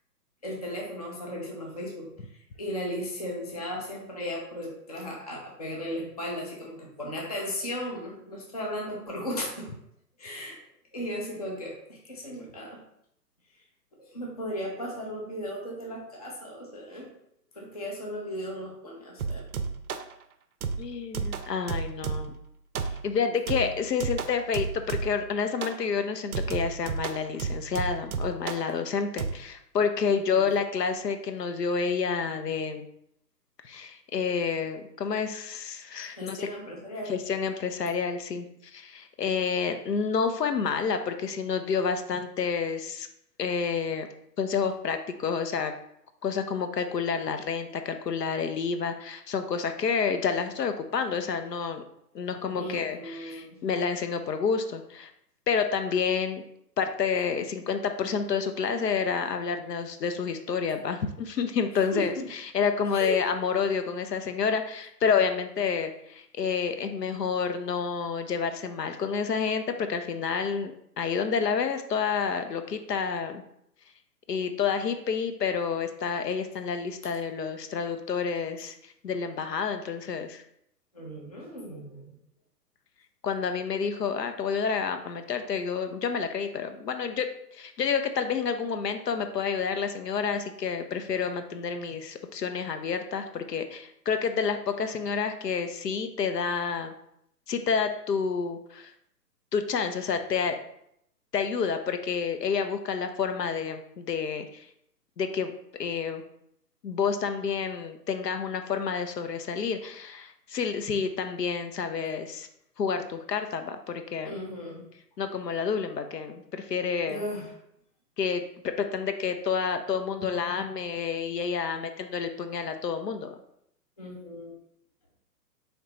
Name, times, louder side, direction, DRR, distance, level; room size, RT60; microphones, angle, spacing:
voice 1, 0.4-2.1 2.6-9.7 10.2-10.6 10.9-12.8 14.0-17.1 17.5-19.5 23.5-23.7 30.4-30.5 36.2-37.1 52.5-53.6 61.9-62.3 62.9-63.3 80.9-82.2 114.2-114.9 117.1-117.5 124.0-124.5, equal, 25° left, -2 dB, 0.4 m, -36 dB
sound 1, 19.2-20.1 20.6-22.4 22.7-23.2 23.5-25.3 25.6-25.8 26.3-28.7 29.2-29.3, right 5 dB, 65° right, 0.5 m, -32 dB
voice 2, 20.8-22.3 23.0-32.9 33.6-36.4 37.1-43.1 43.4-44.1 44.4-45.7 46.2-51.8 52.1-55.1 55.5-56.4 56.8-73.4 74.3-80.4 83.2-96.9 97.5-98.9 99.5-100.6 101.3-104.7 105.2-105.5 105.8-106.2 106.8-112.5 112.8-114.4 115.2-117.2 118.2-123.3, left 6 dB, 75° left, 7 dB, 0.6 m, -29 dB
3.9 x 2.9 x 3.2 m, 0.74 s
figure-of-eight pair, 125°, 49 cm